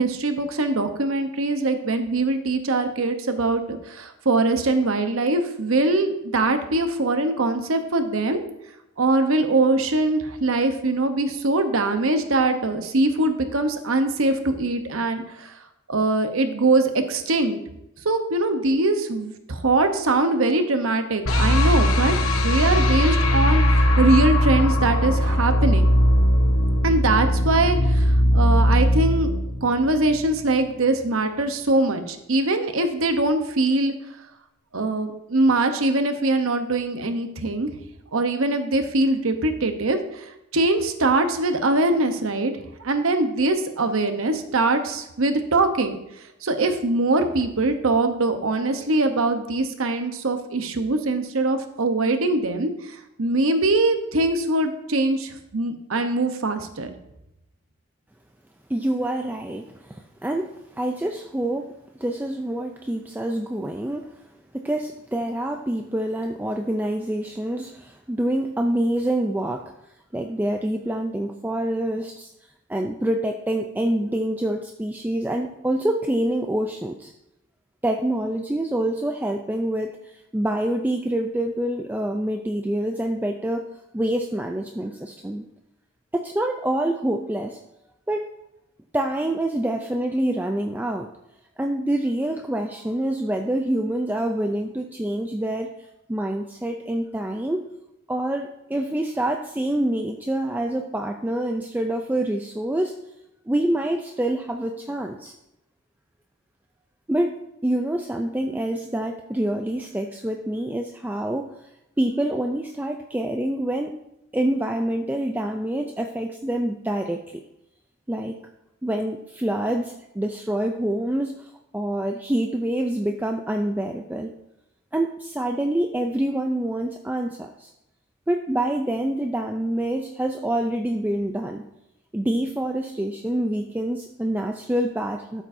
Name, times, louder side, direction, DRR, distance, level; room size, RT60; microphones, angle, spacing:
voice 1, 0.0-8.5 9.0-15.6 15.9-17.6 18.0-25.9 26.8-33.9 34.7-37.7 38.1-42.5 42.8-46.0 46.4-56.9, right 2 dB, 70° right, 7 dB, 0.9 m, -22 dB
sound 1, 21.3-30.4, equal, 75° left, 1.0 m, -19 dB
voice 2, 58.7-64.1 64.5-69.7 70.1-72.3 72.7-77.1 77.8-83.6 83.9-85.4 86.1-87.6 88.1-88.3 88.9-91.1 91.6-95.7 96.1-97.6 98.1-102.9 103.5-105.3 107.1-107.4 107.6-111.5 112.0-113.9 114.3-117.4 118.1-118.4 118.8-124.3 124.9-127.7 128.3-131.6 132.1-135.4, right 1 dB, 10° right, 3 dB, 0.4 m, -26 dB
13.5 x 7.4 x 2.7 m, 0.86 s
head